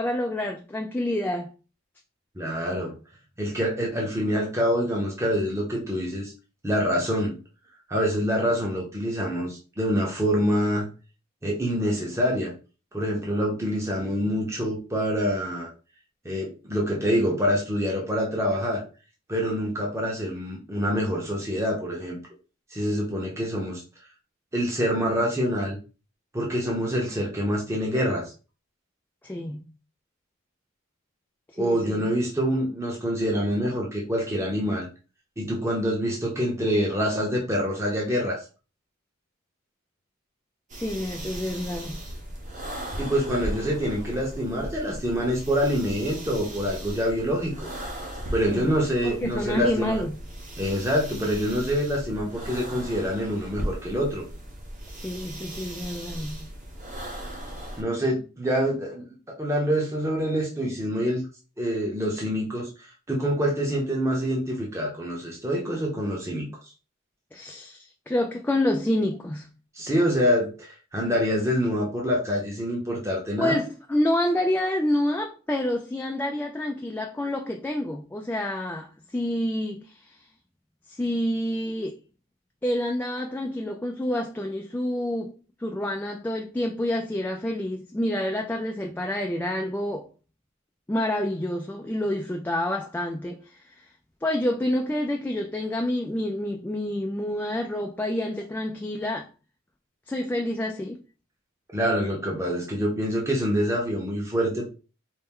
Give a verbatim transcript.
para lograr tranquilidad. Claro. El que el- al fin y al cabo, digamos que a veces lo que tú dices, la razón, a veces la razón la utilizamos de una forma eh, innecesaria. Por ejemplo, la utilizamos mucho para, eh, lo que te digo, para estudiar o para trabajar, pero nunca para hacer un- una mejor sociedad, por ejemplo. Si se supone que somos el ser más racional, porque somos el ser que más tiene guerras. Sí, sí, O yo no he sí. visto un, nos consideramos mejor que cualquier animal. ¿Y tú cuándo has visto que entre razas de perros haya guerras? Sí, no, eso es verdad. Y pues cuando ellos se tienen que lastimar, se lastiman es por alimento o por algo ya biológico. Pero ellos no se, Porque no son se lastiman. animales. Exacto, pero ellos no se lastiman porque se consideran el uno mejor que el otro. Sí, eso sí es verdad. No sé, ya eh, hablando de esto sobre el estoicismo y el, eh, los cínicos, ¿tú con cuál te sientes más identificada? ¿Con los estoicos o con los cínicos? Creo que con los cínicos. Sí, o sea, andarías desnuda por la calle sin importarte nada. Pues no andaría desnuda, pero sí andaría tranquila con lo que tengo. O sea, si, si él andaba tranquilo con su bastón y su, su ruana todo el tiempo y así era feliz, mirar el atardecer para él era algo maravilloso y lo disfrutaba bastante. Pues yo opino que desde que yo tenga mi, mi, mi, mi muda de ropa y ande tranquila, soy feliz así. Claro, lo que pasa es que yo pienso que es un desafío muy fuerte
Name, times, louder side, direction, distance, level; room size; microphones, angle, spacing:
voice 1, 0.0-1.5 29.2-29.6 31.6-32.0 40.8-42.0 48.5-50.2 55.0-56.5 67.3-69.5 73.4-80.2 80.9-82.0 82.6-90.1 90.9-93.8 94.2-99.3 100.1-101.0, left 1 dB, 10° left, 0.3 m, -28 dB
voice 2, 2.4-2.9 3.4-6.3 6.6-7.4 7.9-10.9 11.4-12.5 12.9-15.7 16.2-18.8 19.3-22.2 22.7-23.8 24.5-25.8 26.3-28.3 31.6-34.9 35.4-38.4 43.0-47.9 48.3-50.0 50.6-54.2 57.8-61.2 61.6-66.5 69.8-73.6 101.7-104.7, equal, 15° right, 0.7 m, -26 dB
sound 1, 40.7-57.8, right 1 dB, 40° right, 1.0 m, -37 dB
4.2 x 2.1 x 3.6 m
head